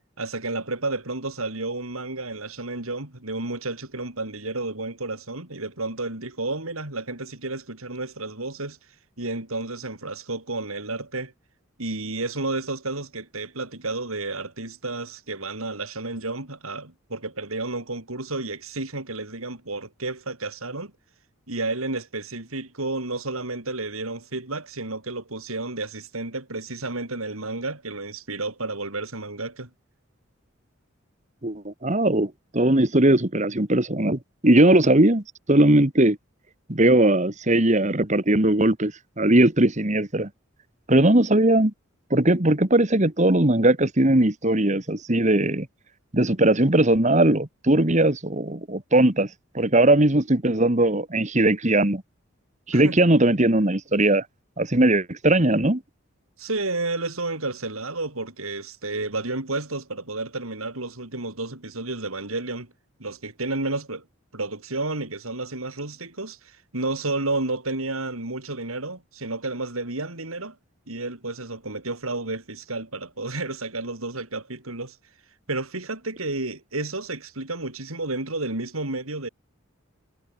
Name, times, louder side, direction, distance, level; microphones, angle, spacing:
voice 1, 0.2-8.8 9.2-11.3 11.8-20.9 21.5-29.7 52.7-53.0 56.4-62.7 63.0-64.0 64.3-70.6 70.9-75.0 75.5-79.3, right 2 dB, 90° right, 4.5 m, -31 dB
voice 2, 31.4-36.2 36.7-40.3 40.9-41.7 42.1-45.7 46.1-49.3 49.5-52.0 52.7-54.2 54.6-55.8, right 1 dB, 35° right, 1.9 m, -19 dB
head